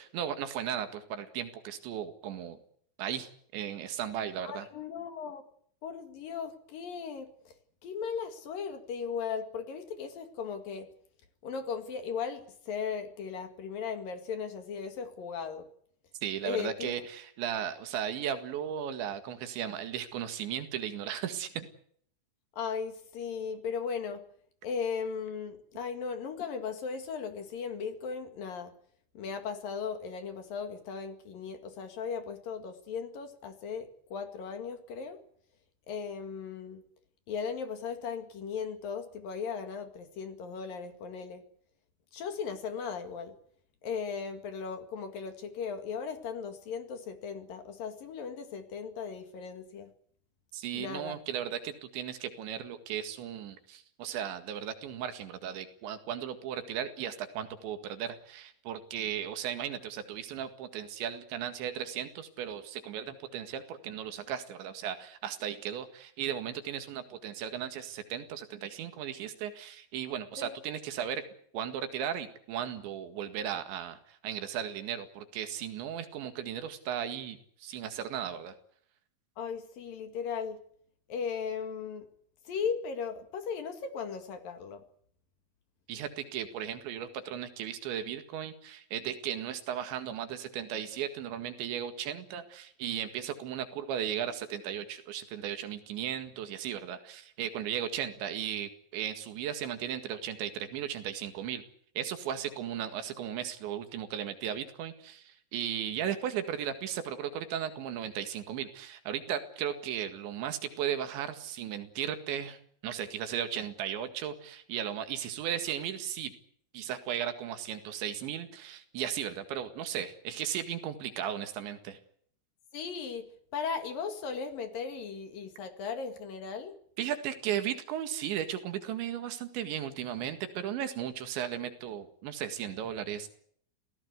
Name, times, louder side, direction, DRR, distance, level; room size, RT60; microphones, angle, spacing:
voice 1, 0.0-2.6 3.0-4.7 16.2-21.7 50.5-71.2 71.5-78.6 85.9-101.6 102.0-116.3 116.7-122.0 127.0-133.3, right 9 dB, 80° right, 9 dB, 4.2 m, -36 dB
voice 2, 4.4-5.4 5.8-7.5 7.8-10.9 11.4-15.7 16.4-17.0 22.6-24.2 24.6-28.7 29.2-35.2 35.9-36.8 37.3-41.4 42.1-43.4 43.8-49.9 50.7-51.2 70.4-70.6 79.4-80.6 81.1-82.1 82.5-84.8 122.7-126.8, left 6 dB, 55° left, 8 dB, 3.4 m, -37 dB
27.0 x 17.5 x 8.1 m, 0.63 s
omnidirectional pair, 5.2 m